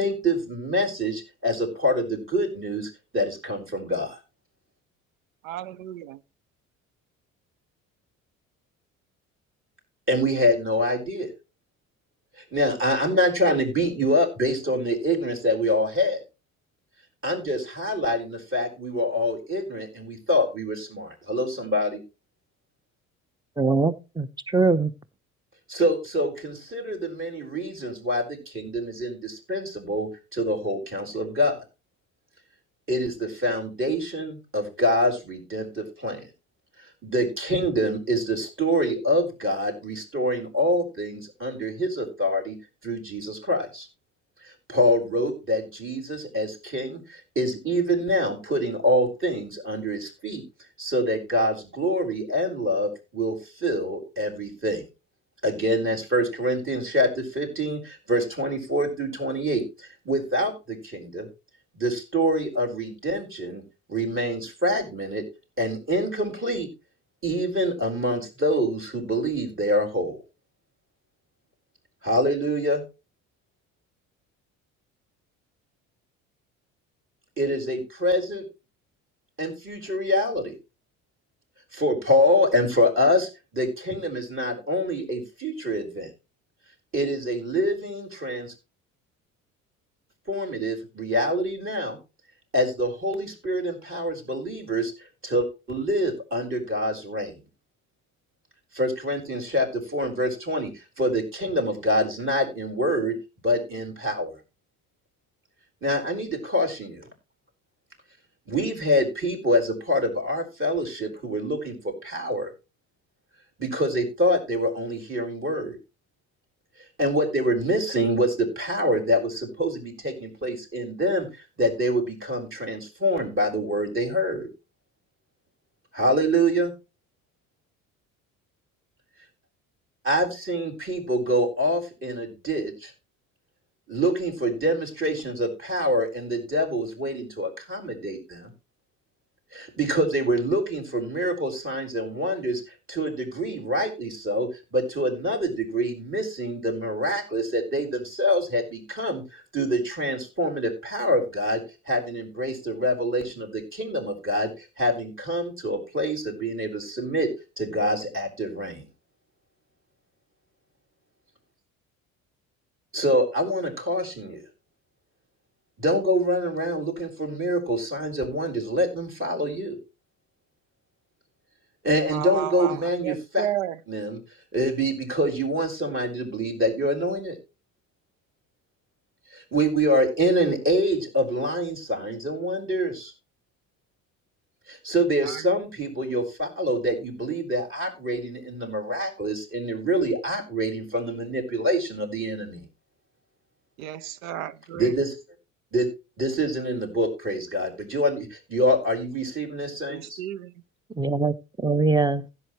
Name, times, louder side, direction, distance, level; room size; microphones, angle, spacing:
voice 1, 0.0-4.2 10.1-11.3 12.4-16.2 17.2-22.0 25.7-31.6 32.9-36.3 37.0-42.6 42.8-43.9 44.4-50.4 50.8-54.8 55.4-61.3 61.7-63.6 63.9-65.2 65.6-66.7 67.2-70.2 72.0-72.8 77.4-78.4 79.4-80.5 81.7-86.1 86.9-88.5 90.3-92.0 92.5-94.9 95.2-97.4 98.7-103.2 103.4-104.3 105.8-107.0 108.5-112.5 113.6-115.8 117.0-121.3 121.6-124.5 125.9-126.7 130.0-132.9 133.9-138.5 139.5-142.6 142.9-157.3 157.6-158.9 162.9-164.4 165.8-169.8 171.8-173.5 173.9-174.2 174.5-177.4 179.3-183.1 184.7-192.6 194.7-195.1 195.7-195.9 196.2-200.2, equal, 30° right, 4.9 m, -25 dB
voice 2, 5.5-6.2 172.1-173.7 193.8-194.9 199.9-200.5, right 12 dB, 85° right, 0.6 m, -32 dB
voice 3, 23.6-24.9 201.0-202.2, right 3 dB, 10° right, 0.9 m, -22 dB
16.0 x 8.1 x 3.2 m
hypercardioid pair, 60°, 40 cm